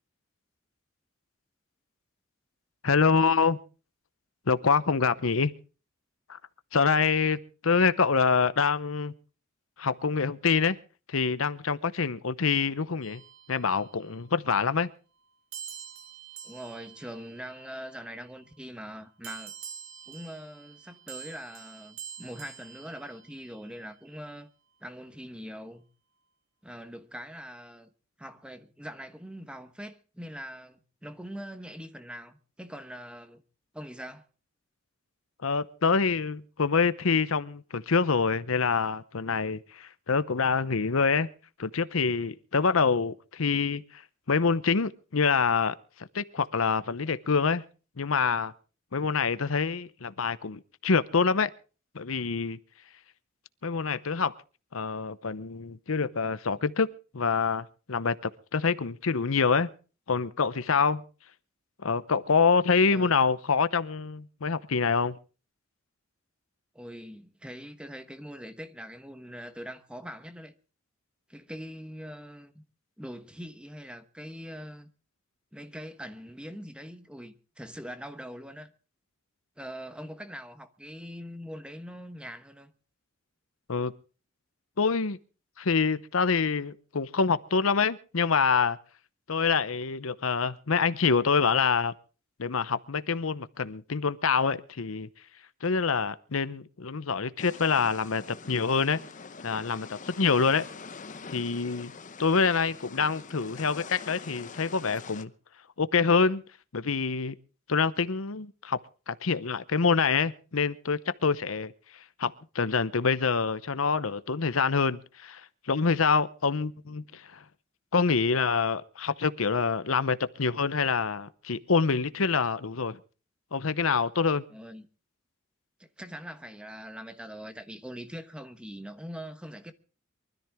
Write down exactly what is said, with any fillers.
Hello, lâu quá không gặp nhỉ? Dạo này tớ nghe cậu là đang học công nghệ thông tin ấy, thì đang trong quá trình ôn thi đúng không nhỉ? Nghe bảo cũng vất vả lắm ấy. Đúng rồi, trường đang ờ, dạo này đang ôn thi mà mà cũng ờ, sắp tới là một hai tuần nữa là bắt đầu thi rồi nên là cũng ờ, đang ôn thi nhiều. Ờ, được cái là học cái dạo này cũng vào phết nên là nó cũng ờ, nhẹ đi phần nào. Thế còn ờ, ông thì sao? Ờ, tớ thì vừa mới thi trong tuần trước rồi, nên là tuần này tớ cũng đang nghỉ ngơi ấy. Tuần trước thì tớ bắt đầu thi mấy môn chính như là static tích hoặc là vật lý đại cương ấy. Nhưng mà mấy môn này tớ thấy là bài cũng chưa được tốt lắm ấy. Bởi vì mấy môn này tớ học ờ, vẫn chưa được ờ, rõ kiến thức và làm bài tập tớ thấy cũng chưa đủ nhiều ấy. Còn cậu thì sao? Ờ, cậu có thấy môn Ờ, nào khó trong mấy học kỳ này không? ôi thấy tôi thấy cái môn giải tích là cái môn ờ, tôi đang khó vào nhất đó đấy. Cái cái ờ, đồ thị hay là cái ờ, mấy cái ẩn biến gì đấy, ôi thật sự là đau đầu luôn á. Ờ, ông có cách nào học cái môn đấy nó nhàn hơn không? Ờ, tôi thì ta thì cũng không học tốt lắm ấy, nhưng mà tôi lại được ờ, mấy anh chị của tôi bảo là để mà học mấy cái môn mà cần tính toán cao ấy thì tất nhiên là nên nắm rõ lý thuyết với là làm bài tập nhiều hơn đấy, là làm bài tập rất nhiều luôn đấy. Thì tôi với lại cũng đang thử theo cái cách đấy thì thấy có vẻ cũng ok hơn, bởi vì tôi đang tính học cải thiện lại cái môn này ấy, nên tôi chắc tôi sẽ học dần dần từ bây giờ cho nó đỡ tốn thời gian hơn. Đúng hay sao ông có nghĩ là học theo kiểu là làm bài tập nhiều hơn hay là chỉ ôn mình lý thuyết là đủ rồi? Ông thấy cái nào tốt hơn? Ờ, chắc, chắc chắn là phải là làm bài tập rồi, tại vì ôn lý thuyết không thì nó cũng ờ, không giải quyết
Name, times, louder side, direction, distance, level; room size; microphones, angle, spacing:
voice 1, 2.8-3.6 4.5-5.5 6.3-6.4 6.7-9.1 9.8-10.8 11.1-13.2 13.5-14.9 35.4-41.3 41.6-44.0 44.3-45.7 46.1-47.6 48.0-48.5 48.9-51.5 51.9-52.6 53.6-54.3 54.7-59.7 60.1-61.0 61.8-65.1 83.7-83.9 84.8-85.2 85.6-88.8 89.3-91.9 92.4-95.1 95.6-99.0 99.4-100.7 101.3-101.9 102.2-105.3 105.8-106.4 106.7-107.4 107.7-108.8 109.1-111.7 112.2-115.4 115.7-117.4 117.9-123.0 123.5-124.4, left 5 dB, 85° left, 0.8 m, -26 dB
sound 1, 13.0-14.2 15.5-18.2 19.2-23.8, right 8 dB, 85° right, 2.9 m, -46 dB
voice 2, 16.4-19.5 20.1-24.5 24.8-25.9 26.6-27.9 28.2-33.4 33.7-34.3 62.9-63.1 66.7-70.5 71.3-72.6 73.0-74.9 75.5-78.7 79.6-82.7 124.5-124.9 125.8-129.7, equal, 5° right, 1.2 m, -42 dB
sound 2, 97.4-105.2, left 5 dB, 40° left, 0.8 m, -45 dB
24.0 x 13.5 x 3.6 m
head